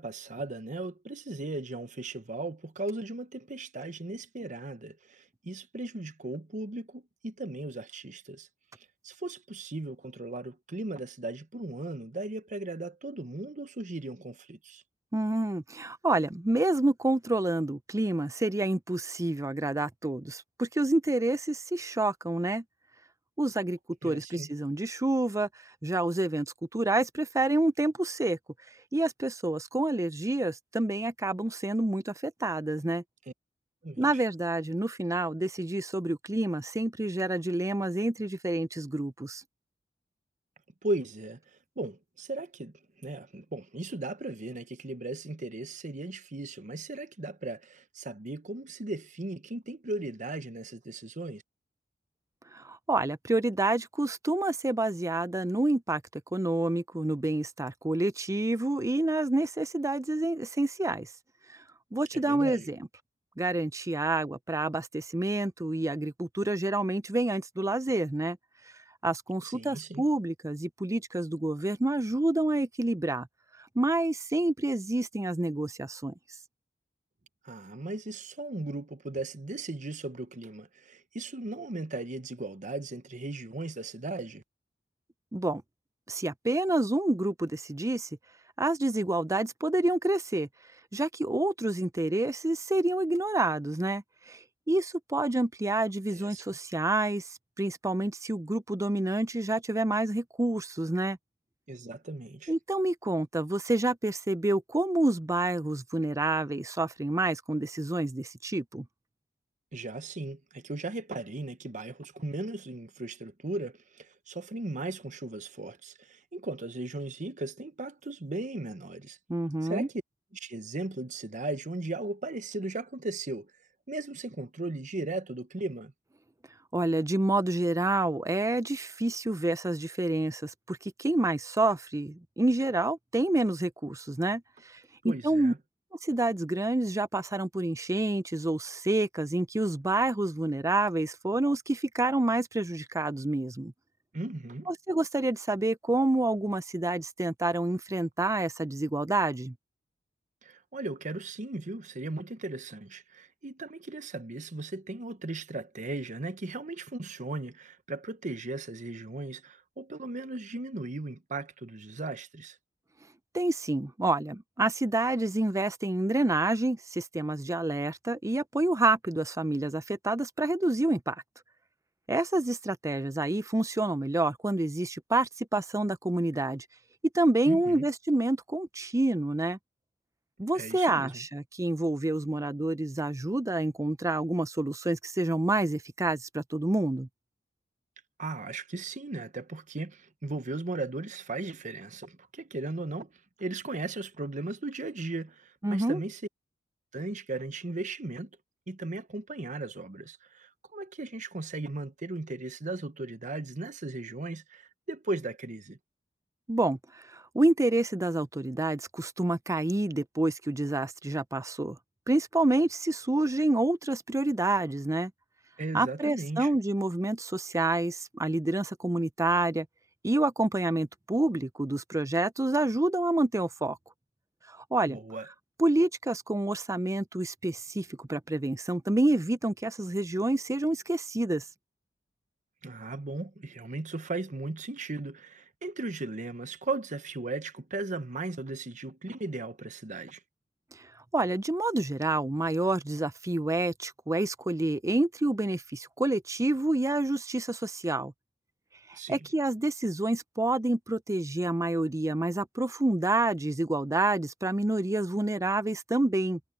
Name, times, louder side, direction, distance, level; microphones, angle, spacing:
voice 1, 0.0-8.5 9.0-14.8 24.0-24.5 33.8-34.1 40.8-41.4 41.8-51.4 62.1-62.7 69.4-70.1 77.4-84.4 96.1-96.4 101.7-102.5 109.7-119.2 119.6-119.9 120.3-123.5 123.9-125.9 135.0-135.6 144.1-144.7 150.4-162.6 177.5-177.8 180.5-181.2 188.2-193.1 193.4-196.2 196.9-198.3 198.7-205.8 215.6-216.5 224.9-225.3 232.6-240.2 248.9-249.3, right 2 dB, 40° right, 0.9 m, -37 dB
voice 2, 15.1-22.6 23.4-25.5 25.8-28.4 28.9-33.0 34.0-39.4 52.5-56.0 56.3-61.1 61.9-62.8 63.4-68.4 69.0-73.3 73.8-76.1 85.3-85.6 86.1-88.1 88.6-90.5 90.9-94.4 94.7-97.2 97.6-101.2 102.5-108.9 119.3-119.9 126.7-134.4 134.7-134.8 135.0-135.5 136.0-143.7 144.7-149.5 163.3-171.2 172.1-176.6 177.1-179.6 180.4-187.1 195.6-196.0 206.5-211.8 212.1-215.1 215.7-219.7 220.0-223.8 224.5-225.0 225.6-231.4 241.1-248.1 248.9-256.4, right 2 dB, 15° right, 0.6 m, -28 dB
head